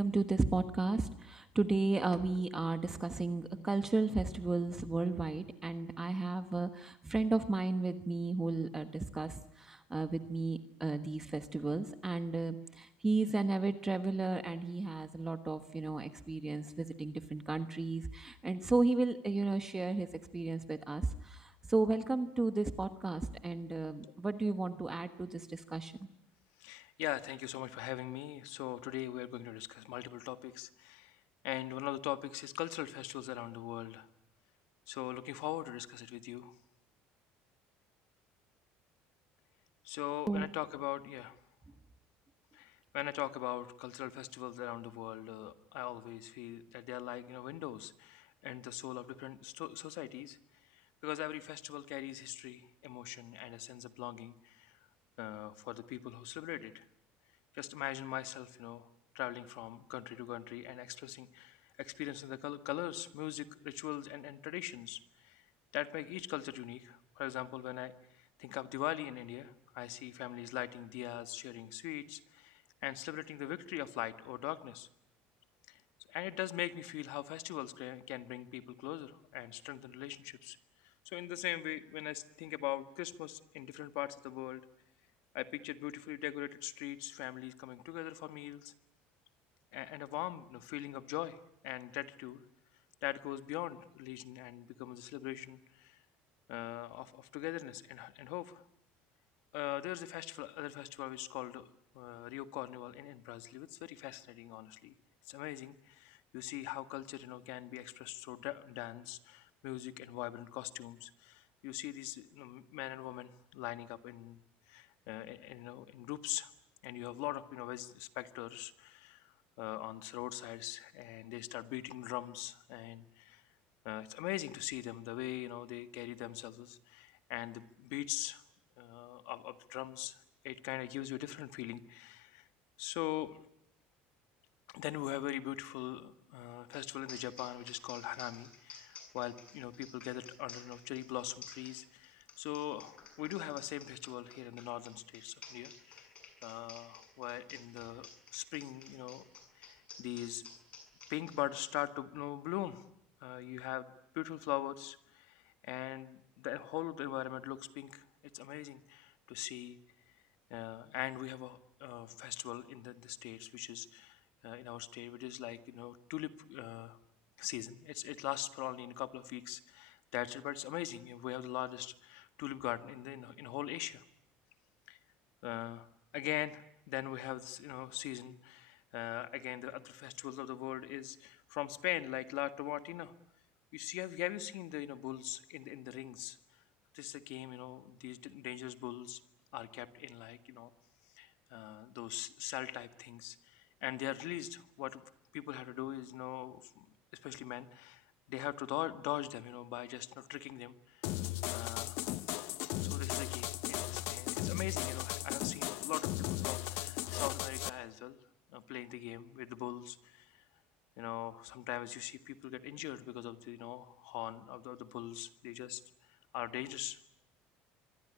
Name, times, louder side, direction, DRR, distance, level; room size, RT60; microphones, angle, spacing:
voice 1, 0.0-20.1 20.3-26.1 40.3-40.5, right 3 dB, 10° right, 9 dB, 1.2 m, -34 dB
voice 2, 26.6-31.2 31.4-34.1 34.9-36.5 39.8-41.4 42.5-50.4 50.7-54.7 55.2-56.8 57.5-58.9 59.2-65.4 65.7-74.9 75.7-75.8 76.1-80.6 80.8-84.6 85.3-88.7 89.7-91.4 91.6-92.4 93.0-96.0 96.5-98.6 99.5-101.7 101.9-104.9 105.3-114.4 114.7-116.5 116.8-123.4 123.9-128.4 128.8-130.2 130.4-132.5 132.8-133.4 134.7-146.1 146.4-148.1 148.3-149.2 149.6-150.5 151.1-152.8 153.2-158.1 158.3-159.8 160.5-167.0 167.4-174.0 174.9-175.0 175.4-175.9 176.1-183.1 183.7-186.4 186.9-189.2 189.5-190.7 191.1-195.0 195.3-196.9 197.1-201.1 201.5-202.0 202.8-208.2 208.5-210.4 211.0-215.8 216.3-217.0, left 16 dB, 85° left, 11 dB, 1.8 m, -41 dB
sound 1, 136.7-136.8 137.1-151.7, left 6 dB, 30° left, 6.7 m, -52 dB
sound 2, 201.0-207.7, left 17 dB, 65° left, 1.0 m, -37 dB
25.5 x 23.0 x 9.9 m, 0.79 s
cardioid pair, 175°, 4 cm